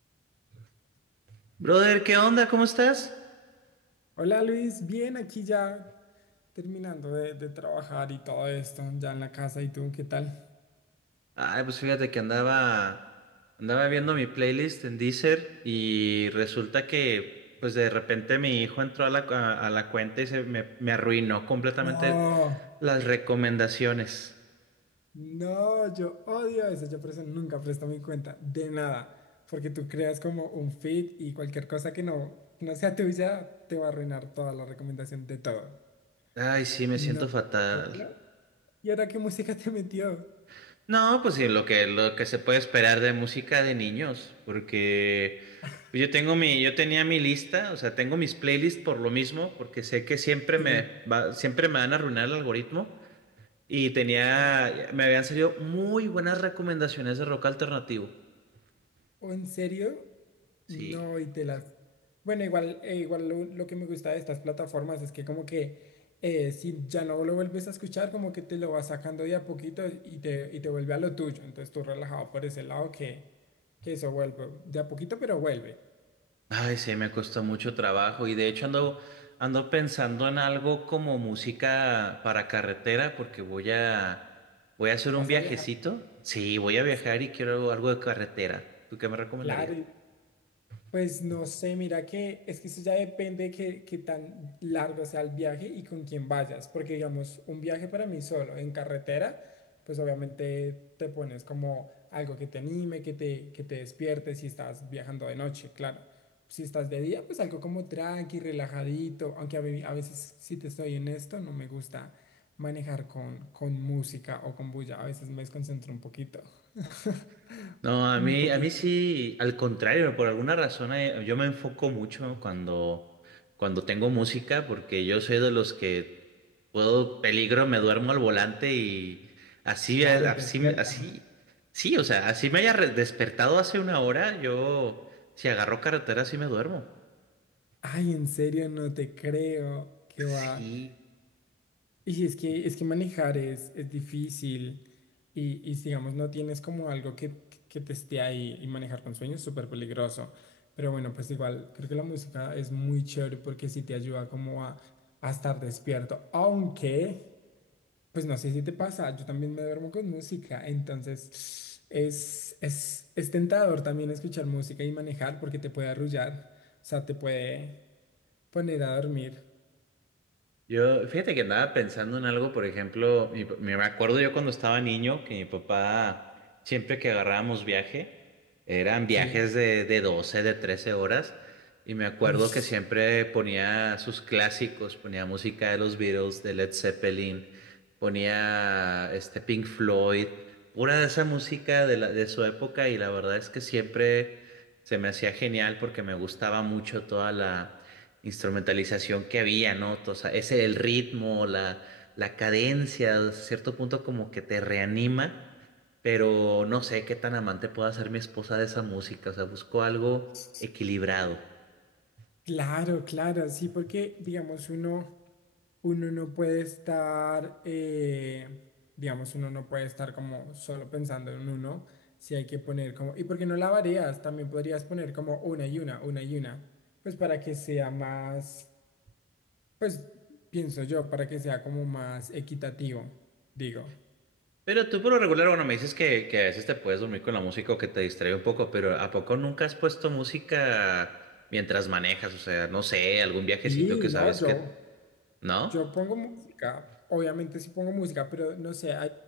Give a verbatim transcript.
Brother, ¿qué onda? ¿Cómo estás? Hola Luis, bien aquí ya terminando de, de trabajar y todo esto, ya en la casa. ¿Y tú qué tal? Ay, pues fíjate que andaba, andaba viendo mi playlist en Deezer y resulta que, pues de repente mi hijo entró a la, a, a la cuenta y se me, me arruinó completamente No, las recomendaciones. no, yo odio eso. Yo por eso nunca presto mi cuenta de nada, porque tú creas como un feed y cualquier cosa que no, no sea tuya te va a arruinar toda la recomendación de todo. Ay, sí, me siento No. ¿Y fatal. ahora? ¿Y ahora qué música te metió? No, pues sí, lo que, lo que se puede esperar de música de niños, porque yo tengo mi, yo tenía mi lista, o sea, tengo mis playlists por lo mismo, porque sé que siempre Sí. me va, siempre me van a arruinar el algoritmo. Y tenía, me habían salido muy buenas recomendaciones de rock alternativo. ¿O en serio? No, Sí. y te las... Bueno, igual, eh, igual lo, lo que me gusta de estas plataformas es que como que eh, si ya no lo vuelves a escuchar, como que te lo vas sacando de a poquito y te, y te vuelve a lo tuyo. Entonces tú relajado por ese lado que, que eso vuelve de a poquito, pero vuelve. Ay, sí, me costó mucho trabajo. Y de hecho ando, ando pensando en algo como música para carretera, porque voy a, voy a hacer un ¿Vas a viajar? viajecito. Sí, voy a viajar y quiero algo de carretera. ¿Tú qué me recomendarías? Claro. Pues no sé, mira que es que eso ya depende de qué, qué tan largo sea el viaje y con quién vayas, porque digamos, un viaje para mí solo en carretera, pues obviamente te pones como algo que te anime, que te, que te despierte si estás viajando de noche, claro. Si estás de día, pues algo como tranqui, relajadito, aunque a, ve- a veces si te estoy en esto, no me gusta manejar con, con música o con bulla, a veces me desconcentro un poquito. No, a Un mí, a mí poquito. sí, al contrario, por alguna razón eh, yo me enfoco mucho cuando, cuando tengo música, porque yo soy de los que puedo peligro, me duermo al volante y así, eh, Claro, y te así, despierta. así, sí, o sea, así me haya re- despertado hace una hora, yo si agarro carretera sí me duermo. Ay, en serio, no te creo que va. Sí. Y es que, es que manejar es, es difícil y, y digamos, no tienes como algo que, que te esté ahí y manejar con sueños es súper peligroso. Pero bueno, pues igual, creo que la música es muy chévere porque sí te ayuda como a, a estar despierto. Aunque, pues no sé si te pasa, yo también me duermo con música, entonces es, es, es tentador también escuchar música y manejar porque te puede arrullar, o sea, te puede poner a dormir. Yo, fíjate que andaba pensando en algo, por ejemplo, mi pa- me acuerdo yo cuando estaba niño que mi papá, siempre que agarrábamos viaje, eran viajes Sí. de, de doce de trece horas, y me Uy, acuerdo que siempre ponía sus clásicos, ponía música de los Beatles, de Led Zeppelin, ponía este Pink Floyd, pura de esa música de, la, de su época, y la verdad es que siempre se me hacía genial porque me gustaba mucho toda la instrumentalización que había, ¿no? O sea, ese el ritmo, la, la cadencia, a cierto punto como que te reanima, pero no sé qué tan amante pueda ser mi esposa de esa música, o sea, busco algo equilibrado. claro, claro, sí, porque digamos uno, uno no puede estar, eh, digamos, uno no puede estar como solo pensando en uno, si hay que poner como, ¿y por qué no la varias? También podrías poner como una y una, una y una, pues para que sea más, pues pienso yo, para que sea como más equitativo, digo. Pero tú por lo regular, bueno, me dices que, que a veces te puedes dormir con la música o que te distrae un poco, pero ¿a poco nunca has puesto música mientras manejas? O sea, no sé, algún viajecito que Sí, no, sabes que... yo. ¿No? Yo pongo música, obviamente sí pongo música, pero no sé, hay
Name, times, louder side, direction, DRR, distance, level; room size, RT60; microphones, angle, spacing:
voice 1, 1.6-3.1 11.4-13.0 13.6-17.3 17.6-22.1 22.8-24.3 36.4-38.0 40.6-45.6 45.9-52.9 53.7-58.1 60.8-61.0 76.5-84.2 84.8-88.6 89.0-89.7 117.8-123.0 123.3-126.1 126.7-129.2 129.7-131.1 131.7-135.0 135.4-136.8 140.3-140.9 170.7-176.2 176.7-178.1 178.7-181.3 181.9-187.7 188.0-190.3 190.7-194.3 194.9-205.3 206.0-210.2 210.6-211.4 234.7-241.1 241.5-243.8 244.0-244.3 245.4-245.7, right 5 dB, 55° right, 13 dB, 0.4 m, -27 dB
voice 2, 4.2-5.8 6.6-10.4 21.8-22.6 25.1-29.1 29.5-35.8 36.9-37.2 37.7-38.1 38.8-40.2 45.6-45.9 50.6-50.8 54.3-54.6 59.2-60.0 60.7-61.6 62.2-65.8 66.2-73.2 73.8-75.7 85.1-85.7 89.4-89.9 90.9-99.4 99.9-101.9 102.1-106.0 106.5-112.1 112.6-116.5 116.7-117.8 118.1-118.7 130.0-131.1 137.8-139.9 140.2-140.7 142.1-144.8 145.4-147.4 147.7-154.8 155.2-157.2 158.1-166.4 166.8-167.8 168.5-169.4 179.2-179.4 182.2-182.7 210.3-210.6 212.5-215.1 215.8-218.6 219.0-221.8 222.2-226.6 227.0-228.6 229.8-230.1 230.5-233.1 233.6-234.0 243.6-244.7 245.7-246.3 246.6-249.1, left 5 dB, 55° left, 14 dB, 0.4 m, -32 dB
24.5 x 8.9 x 2.9 m, 1.6 s
head